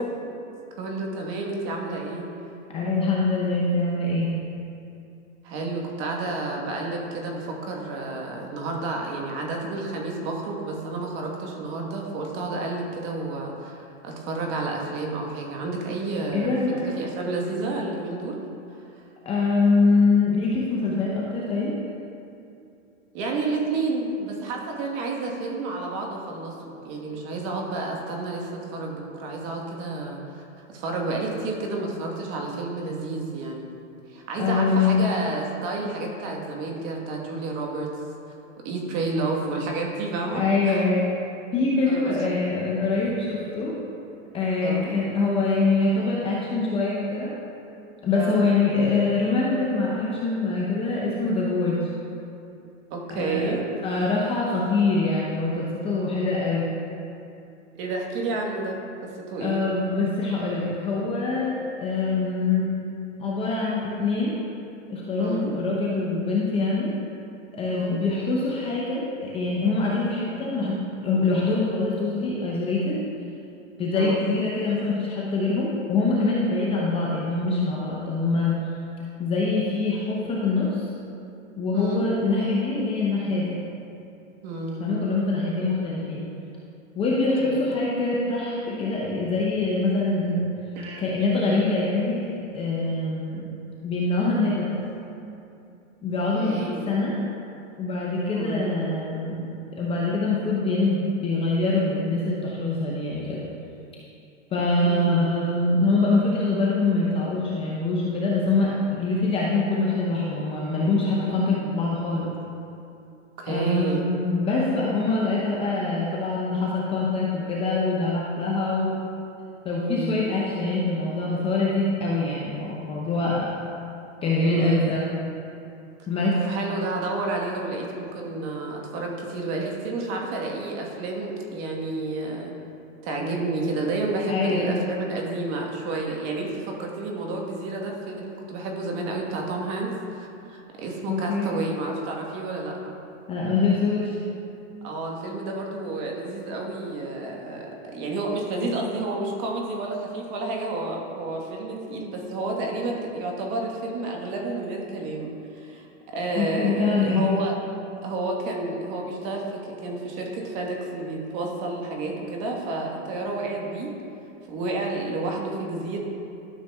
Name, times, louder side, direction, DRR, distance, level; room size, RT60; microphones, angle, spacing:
voice 1, 0.8-2.3 5.4-16.5 16.8-18.4 23.1-30.4 30.7-33.7 34.1-37.9 38.6-40.9 41.8-42.1 44.6-44.9 48.1-48.4 52.9-53.6 57.8-59.6 65.2-65.5 67.7-68.0 73.9-74.2 81.7-82.1 84.4-84.9 87.4-87.6 90.7-91.0 96.4-96.9 98.3-98.6 104.6-105.3 113.4-114.0 119.8-120.2 124.4-124.8 126.3-132.5 133.0-143.0 144.8-155.9 156.1-157.5 158.0-163.9 164.5-166.0, right 2 dB, 35° right, 0 dB, 1.3 m, -30 dB
voice 2, 2.7-4.3 16.3-16.9 19.2-21.7 34.4-35.0 40.3-41.0 41.5-43.7 44.3-47.3 48.0-51.9 53.1-53.6 53.8-56.7 59.4-62.7 63.2-64.3 64.9-66.9 67.5-73.0 73.8-78.6 79.2-80.9 81.6-83.6 84.8-86.3 87.0-90.4 91.0-93.4 93.8-94.7 96.0-97.2 97.8-99.4 99.8-103.4 104.5-112.3 113.5-119.0 119.6-123.5 124.2-125.0 126.1-126.4 134.3-134.8 141.1-141.5 143.3-144.2 156.4-157.3, left 3 dB, 15° left, -4 dB, 0.7 m, -24 dB
12.5 x 6.7 x 2.3 m, 2.6 s
hypercardioid pair, 135°, 39 cm